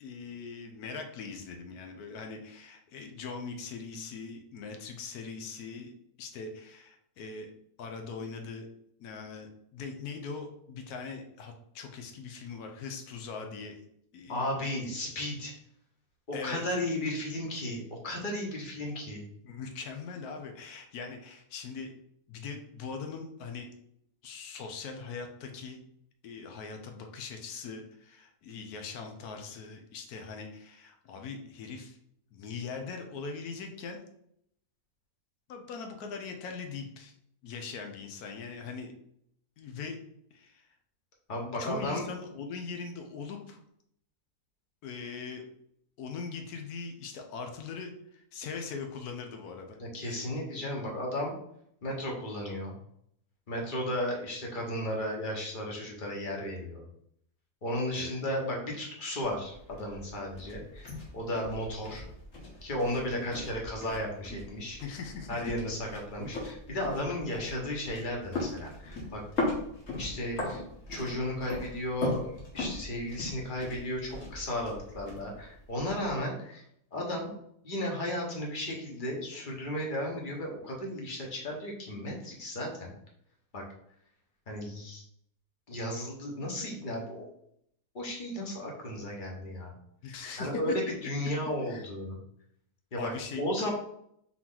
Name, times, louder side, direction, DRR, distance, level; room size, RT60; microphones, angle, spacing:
voice 1, 0.0-5.9 6.2-7.5 7.8-8.7 9.0-13.8 14.1-14.5 16.3-16.6 19.4-21.9 22.3-23.7 24.2-25.8 26.2-32.0 32.3-34.0 35.5-37.1 37.4-38.9 39.6-40.0 40.3-40.7 41.6-43.6 44.8-45.4 46.0-49.8 50.1-50.2 57.9-58.2 63.2-63.4 64.8-65.5 90.0-90.8 91.7-91.8 93.0-93.4, left 5 dB, 90° left, 4 dB, 1.2 m, -41 dB
voice 2, 14.3-15.5 16.3-19.2 41.3-42.0 49.8-51.3 51.8-52.7 53.5-56.8 57.6-60.9 61.1-62.0 62.6-64.8 65.3-69.2 69.9-70.6 70.9-72.3 72.5-76.6 76.9-77.3 77.6-82.9 83.5-83.6 84.5-85.0 85.7-87.3 87.9-89.7 90.4-92.2 92.9-93.7, left 1 dB, 40° left, -1 dB, 1.0 m, -34 dB
sound 1, 59.2-76.2, left 2 dB, 60° left, 1.5 m, -39 dB
4.1 x 2.9 x 3.8 m, 0.72 s
omnidirectional pair, 1.6 m